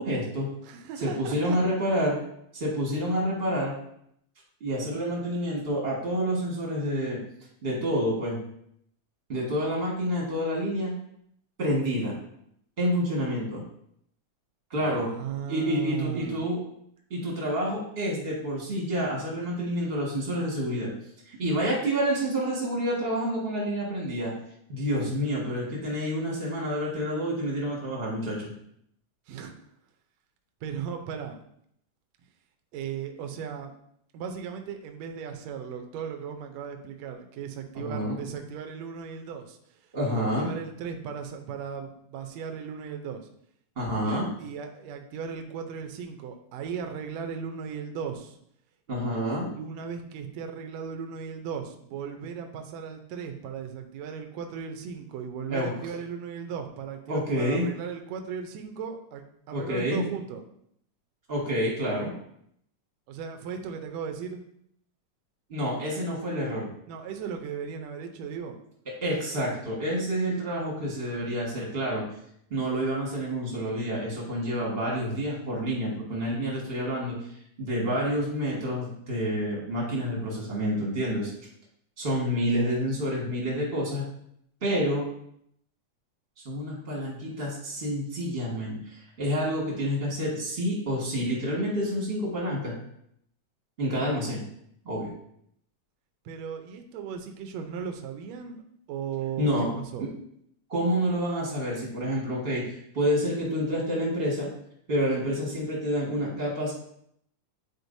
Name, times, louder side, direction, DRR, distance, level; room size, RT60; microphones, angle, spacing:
voice 1, 0.0-0.5 1.0-2.2 2.5-3.7 4.6-7.2 7.6-8.4 9.3-10.9 11.6-12.2 12.8-13.6 14.7-15.1 15.5-16.6 17.1-20.9 21.3-24.3 24.7-28.5 37.7-38.2 39.9-40.5 43.7-44.3 48.9-49.4 55.5-55.7 57.1-57.6 59.5-60.0 61.3-62.1 65.5-66.7 69.0-72.0 72.5-77.3 77.6-81.3 82.0-84.0 84.6-85.1 86.4-92.7 93.8-94.4 94.8-95.1 99.4-99.7 100.0-100.1 100.7-104.5 104.9-106.7, equal, 40° right, -4 dB, 0.8 m, -28 dB
voice 2, 0.6-1.6 14.8-16.4 29.3-29.5 30.6-31.4 32.7-33.7 34.1-39.6 40.4-43.3 44.0-48.4 49.5-60.4 63.1-64.4 66.9-68.6 96.2-98.6 98.9-100.1, right 7 dB, 85° right, 5 dB, 1.5 m, -37 dB
9.4 x 4.4 x 2.7 m, 0.71 s
omnidirectional pair, 3.9 m